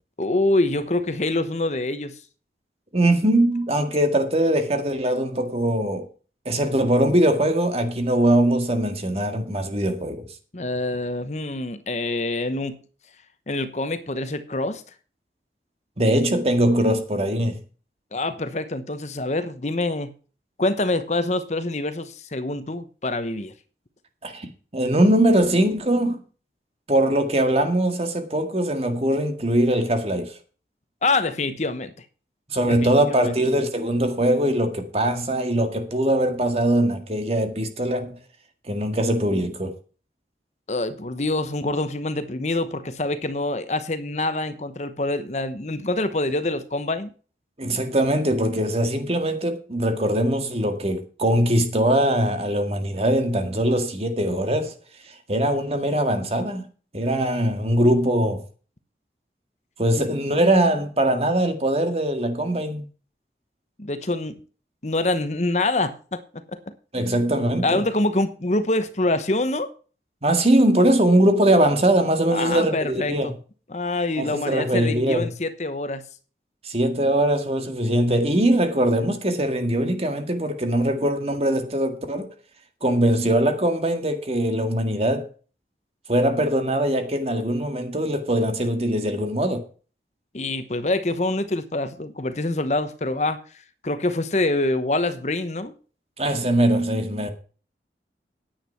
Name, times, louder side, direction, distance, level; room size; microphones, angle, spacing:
voice 1, 0.2-2.2 10.5-12.8 13.5-14.8 18.1-20.1 20.6-23.5 31.0-31.9 32.7-33.3 40.7-47.1 60.0-60.1 63.8-64.4 64.8-66.6 67.6-69.7 72.3-73.3 73.7-76.0 90.3-93.4 93.8-95.7, left 2 dB, 40° left, 1.0 m, -25 dB
voice 2, 2.9-6.1 6.5-10.3 16.0-17.6 24.2-24.5 24.7-26.2 26.9-30.4 32.5-38.2 38.7-39.8 47.6-54.8 55.1-56.7 56.9-58.4 59.8-62.9 66.9-67.8 70.2-73.3 74.2-75.3 76.6-82.3 82.8-85.3 86.1-89.7 96.2-97.3, right 1 dB, 35° right, 1.9 m, -21 dB
10.0 x 8.4 x 5.7 m
head